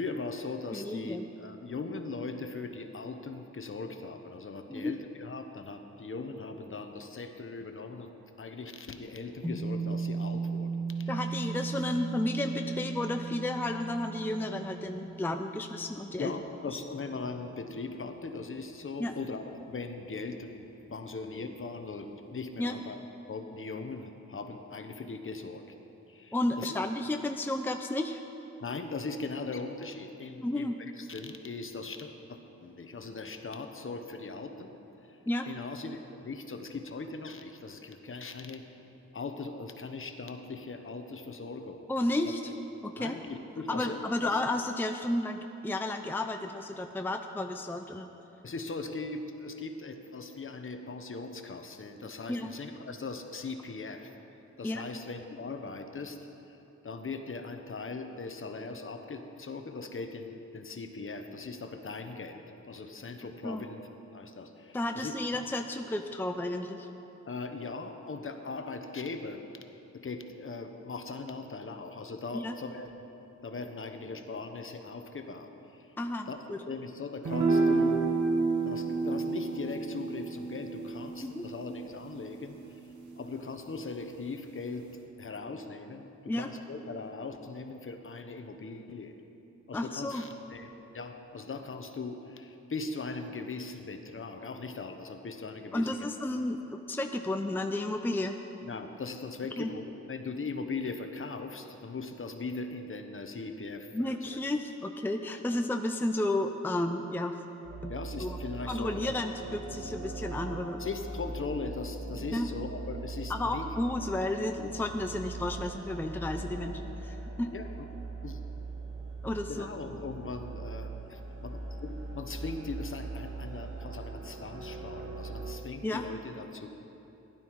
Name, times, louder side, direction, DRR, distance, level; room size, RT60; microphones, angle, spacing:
voice 1, 0.0-8.1 8.4-11.1 16.2-23.0 23.3-25.6 26.1-26.8 28.6-34.7 35.1-35.2 35.5-38.6 39.1-41.8 43.0-44.4 48.4-54.1 54.6-56.3 56.8-63.8 64.1-65.1 67.3-69.4 69.9-72.9 73.4-75.9 76.3-78.1 78.6-82.8 83.2-89.2 89.7-96.0 98.6-99.8 100.1-104.3 107.9-109.2 110.8-113.6 117.5-117.9 118.2-118.6 119.5-126.7, left 3 dB, 45° left, 6 dB, 1.1 m, -40 dB
voice 2, 0.7-1.3 4.7-4.9 11.1-16.3 16.7-16.8 19.0-19.1 22.6-22.8 26.3-28.2 30.4-30.8 35.3-35.5 41.9-42.5 42.8-43.2 43.7-48.1 52.3-52.5 54.6-54.8 63.4-63.6 64.7-66.9 72.3-72.6 76.0-76.6 81.2-81.4 86.3-86.5 89.7-90.2 95.7-98.4 99.6-99.7 103.9-107.4 107.8-107.9 108.2-108.4 108.7-110.8 112.3-112.5 113.3-117.5 119.2-119.7 125.8-126.1, left 1 dB, 5° left, 5 dB, 0.6 m, -32 dB
sound 1, 9.4-17.9, right 4 dB, 15° right, 2.3 m, -37 dB
sound 2, 77.3-83.8, right 3 dB, 80° right, 1.3 m, -30 dB
Dark Ambient Music, 107.6-125.5, right 3 dB, 55° right, 1.9 m, -41 dB
15.5 x 11.5 x 4.7 m, 3.0 s
wide cardioid pair, 95°, 29 cm